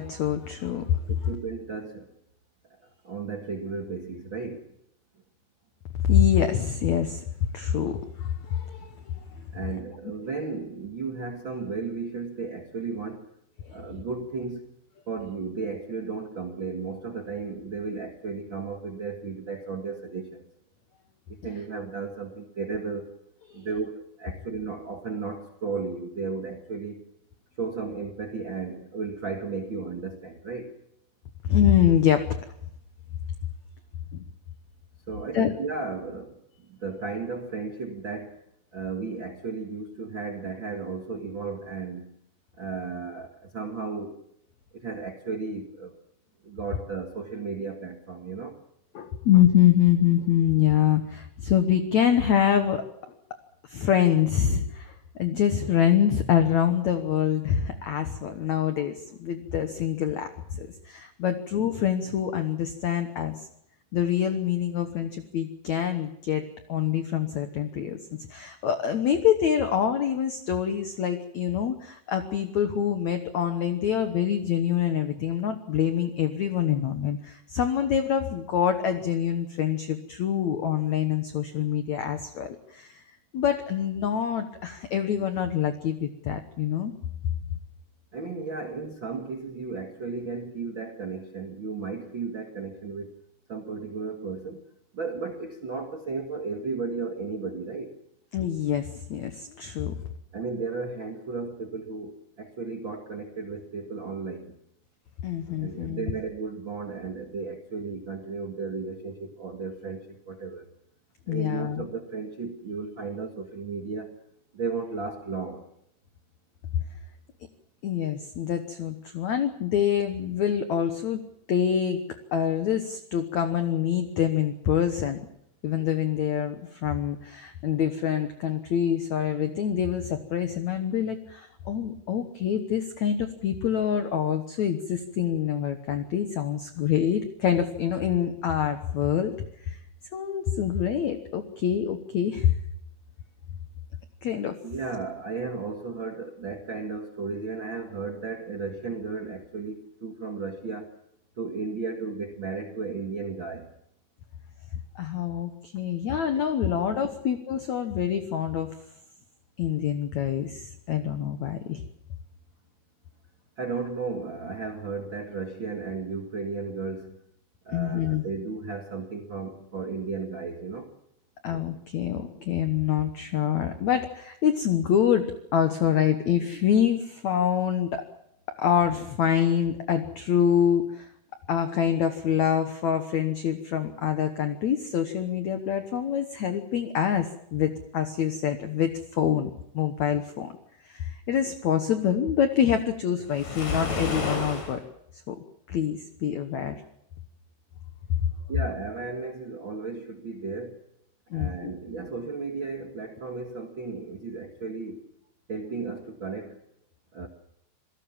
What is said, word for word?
So true. to keep in touch uh, on that regular basis, right? Yes, yes, true. And when you have some well wishers, they actually want uh, good things for you. They actually don't complain. Most of the time, they will actually come up with their feedbacks or their suggestions. Even you have done something terrible, they would actually not often not scold you. They would actually show some empathy and will try to make you understand, right? Mm, yep. So I think, That, yeah, the kind of friendship that uh, we actually used to had, that has also evolved, and uh, somehow it has actually uh, got the social media platform, you know. mm-hmm, yeah. So we can have friends, just friends around the world as well nowadays with the single access. But true friends who understand us, the real meaning of friendship we can get only from certain persons. Uh, maybe there are even stories like, you know, uh, people who met online, they are very genuine and everything. I'm not blaming everyone in online. Someone they would have got a genuine friendship through online and social media as well, but not everyone are lucky with that, you know. I mean, yeah, in some cases, you actually can feel that connection. You might feel that connection with some particular person, but but it's not the same for everybody or anybody, right? Yes, yes, true. I mean, there are a handful of people who actually got connected with people online, and they made a good bond, and they actually continued their relationship or their friendship, whatever. I mean, Yeah. most of the friendship you will find on social media, they won't last long. Yes, that's so true. And they will also take a risk to come and meet them in person, even though when they are from different countries or everything, they will surprise them and be like, oh, okay, this kind of people are also existing in our country. Sounds great. Kind of, you know, in our world. Sounds great. Okay, okay. Kind of. Yeah, I have also heard that kind of stories. Even I have heard that a Russian girl actually flew from Russia to India to get married to an Indian guy. Ah, okay. Yeah, now a lot of people are very fond of Indian guys. I don't know why. I don't know. I have heard that Russian and Ukrainian girls, uh, they do have something from for Indian guys, you know. Okay, okay, I'm not sure. But it's good also, right? If we found or find a true uh, kind of love or friendship from other countries, social media platform is helping us with, as you said, with phone, mobile phone. It is possible, but we have to choose wisely. Not everyone are good. So please be aware. Yeah, awareness is always should be there. And yeah, social media as a platform is something which is actually helping us to connect.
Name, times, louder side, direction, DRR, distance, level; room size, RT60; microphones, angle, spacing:
voice 1, 0.0-1.0 6.0-8.9 23.5-23.6 31.4-32.3 34.1-34.2 35.3-35.5 48.9-52.8 53.7-63.5 63.9-66.4 66.7-83.0 83.3-86.9 98.3-99.9 105.2-106.1 111.3-111.9 117.8-121.2 121.5-122.0 122.3-125.2 125.6-139.3 139.6-139.8 140.1-142.6 144.2-144.6 154.9-158.7 159.6-161.8 167.7-168.3 171.4-178.0 178.5-181.1 181.5-190.5 190.8-194.8 195.3-195.4 195.7-196.8 198.1-198.3 201.3-201.7, left 9 dB, 85° left, 8 dB, 1.6 m, -25 dB
voice 2, 1.1-2.1 2.7-4.7 9.5-13.3 13.7-14.6 15.1-20.5 21.3-23.1 23.5-27.0 27.6-30.7 35.1-38.4 38.7-42.1 42.6-44.2 44.7-45.9 46.4-48.6 88.1-93.1 93.5-98.0 100.3-104.6 105.6-110.7 111.3-114.1 114.5-115.6 144.6-150.9 151.4-153.7 163.6-167.2 167.6-170.9 198.5-200.8 201.3-205.0 205.5-206.6 207.1-207.3, right 4 dB, 65° right, 3 dB, 1.2 m, -34 dB
Waves surf, 193.3-194.8, left 3 dB, 65° left, 6.0 m, -30 dB
27.0 x 17.5 x 7.3 m, 0.77 s
omnidirectional pair, 5.1 m